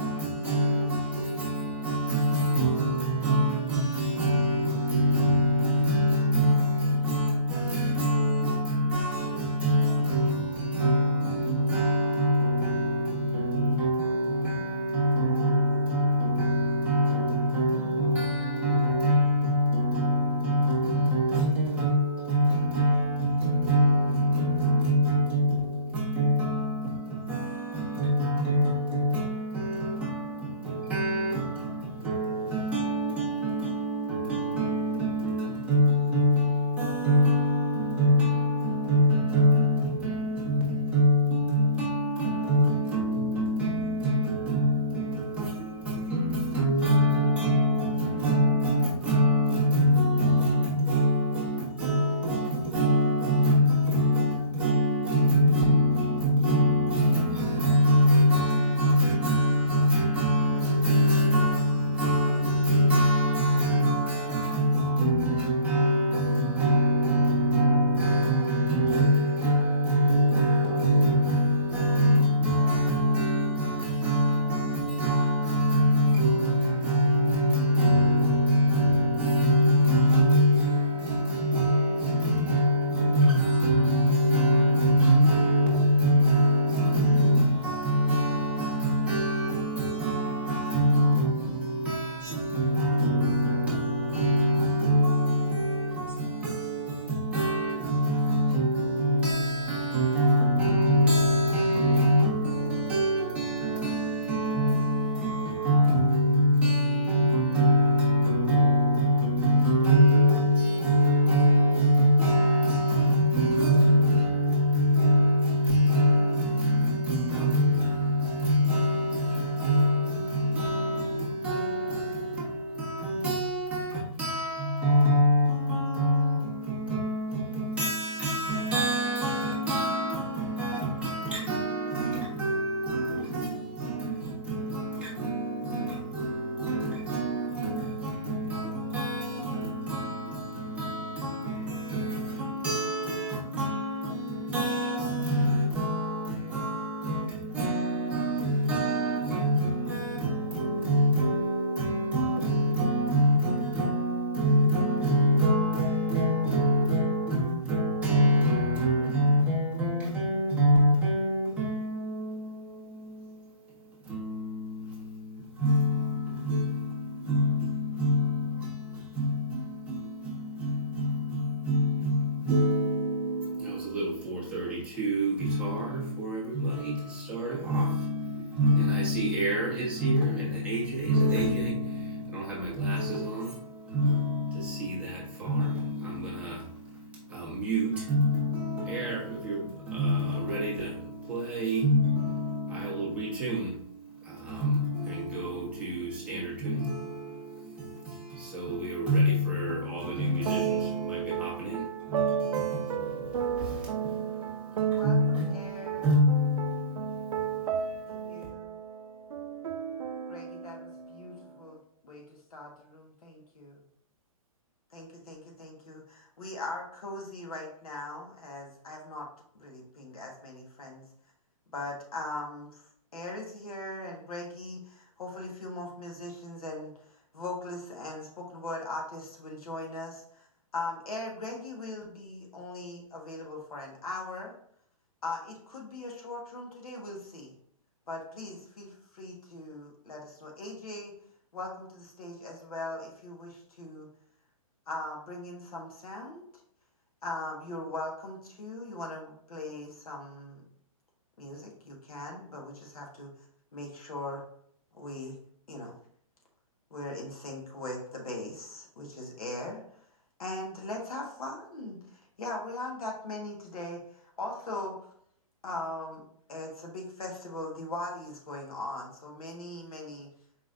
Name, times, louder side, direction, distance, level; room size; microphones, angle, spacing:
voice 1, 0.0-207.7, equal, 5° right, 1.3 m, -25 dB
voice 2, 199.7-206.1 206.6-211.6, right 9 dB, 70° right, 0.5 m, -33 dB
voice 3, 204.9-206.1 208.1-208.8 210.3-211.8 212.0-213.8 214.9-219.3 219.5-221.1 221.7-222.9 223.1-230.5 230.7-234.5 235.2-237.5 238.1-241.1 241.5-244.1 244.9-246.4 247.2-250.6 251.4-253.3 253.7-254.4 254.9-255.4 255.7-255.9 256.9-259.8 260.4-265.0 265.6-266.2 266.5-270.3, left 2 dB, 85° left, 1.5 m, -40 dB
4.8 x 3.8 x 2.6 m
hypercardioid pair, 140°, 18 cm